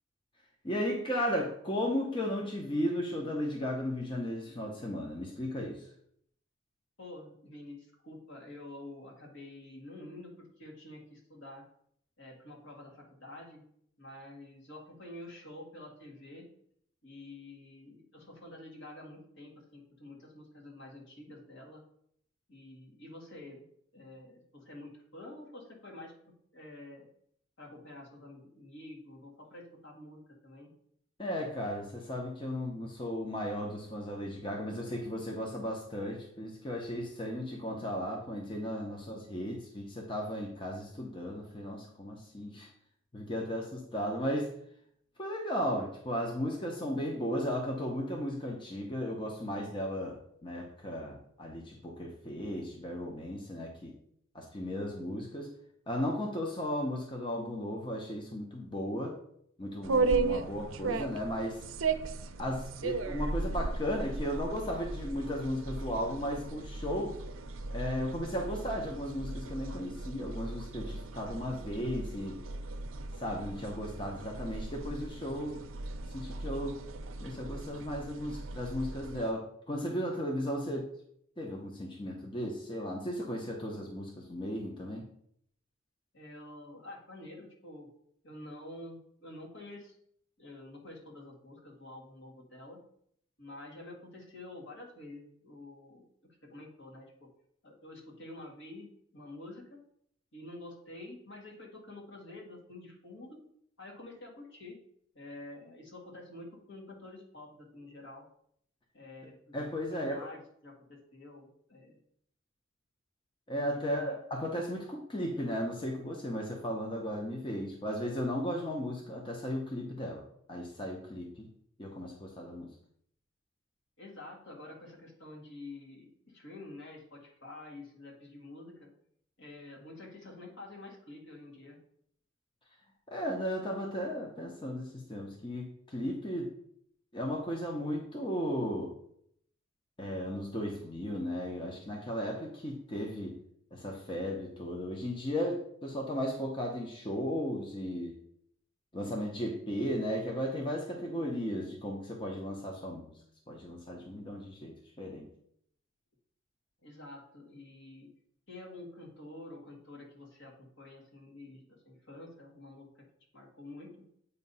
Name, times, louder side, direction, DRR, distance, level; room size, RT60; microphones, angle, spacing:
voice 1, 0.6-5.9 31.2-42.7 43.1-44.5 45.2-53.9 54.3-55.6 55.9-59.2 59.6-61.6 62.4-67.2 67.7-72.4 73.2-75.6 76.1-76.8 77.2-80.9 81.4-85.1 109.5-110.3 113.5-120.2 120.5-121.5 121.8-122.7 133.1-136.5 137.1-138.9 140.0-143.4 143.7-148.1 148.9-153.1 153.5-155.3, equal, 25° left, 0 dB, 0.8 m, -35 dB
voice 2, 7.0-11.6 12.2-13.6 14.0-16.4 17.0-21.8 22.5-23.6 23.9-27.1 27.6-30.7 86.1-87.9 88.2-90.0 90.4-92.8 93.4-97.1 97.6-99.8 100.3-103.4 103.8-104.8 105.1-108.2 108.9-112.0 113.8-114.2 124.0-128.9 129.4-131.8 156.8-158.1 158.5-163.0 163.3-164.0, left 2 dB, 65° left, -2 dB, 1.9 m, -48 dB
sound 1, 59.8-79.3, right 3 dB, 75° right, 0.5 m, -36 dB
8.1 x 2.8 x 5.4 m, 0.68 s
head